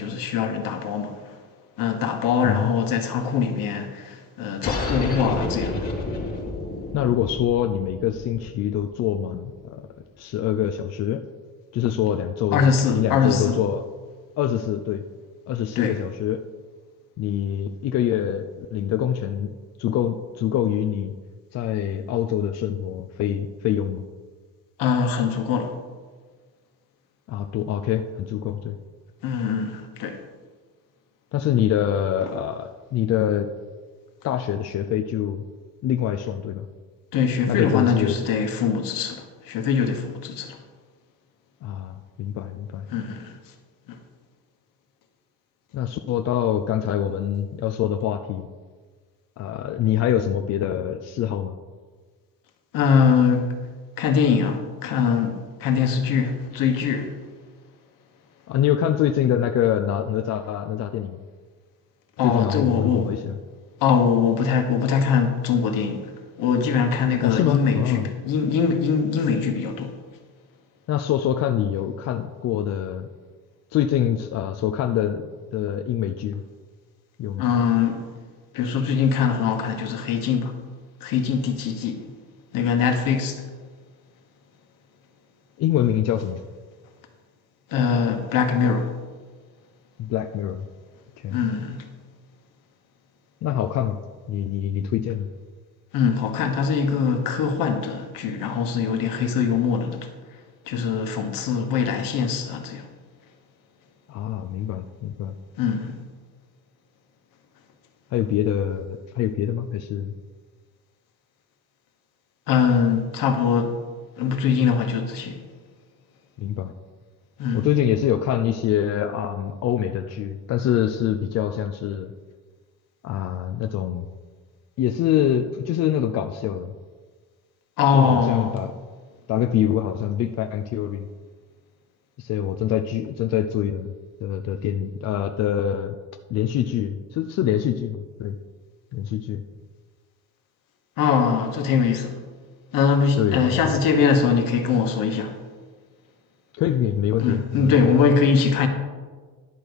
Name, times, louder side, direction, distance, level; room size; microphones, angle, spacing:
voice 1, 0.0-1.4 1.8-5.9 12.5-13.6 15.7-16.0 24.8-25.7 29.2-30.2 32.2-32.3 37.1-40.6 42.9-43.4 43.9-44.0 52.7-53.5 54.0-57.2 62.2-63.1 63.8-66.1 66.4-70.0 77.4-78.1 78.5-80.5 81.0-82.1 82.5-83.5 87.7-88.9 91.3-91.9 95.9-100.1 100.6-102.8 105.6-106.0 112.5-113.7 114.2-115.4 117.4-117.7 127.8-128.6 141.0-142.2 142.7-145.4 147.2-148.7, left 6 dB, 75° left, 1.4 m, -22 dB
sound 1, 4.6-9.7, left 2 dB, 25° left, 1.8 m, -31 dB
voice 2, 6.9-9.8 10.2-11.2 11.7-13.8 14.4-15.0 15.5-16.4 17.2-21.1 21.5-24.1 27.3-28.8 31.3-33.5 34.2-35.4 35.8-36.7 37.5-38.2 41.6-42.9 45.7-48.5 49.4-51.6 58.5-61.2 62.2-63.4 67.2-68.1 70.9-73.1 73.7-76.4 77.2-77.4 85.6-86.4 90.0-90.7 91.2-91.4 93.4-94.0 94.3-95.3 104.1-105.4 108.1-110.2 116.4-116.7 117.5-122.1 123.0-124.1 124.8-126.7 127.9-128.7 129.3-131.1 132.2-133.9 134.2-136.0 136.3-138.4 138.9-139.4 143.2-143.6 146.5-147.7, left 10 dB, 50° left, 0.5 m, -25 dB
11.0 x 6.3 x 5.1 m
cardioid pair, 165°, 34 cm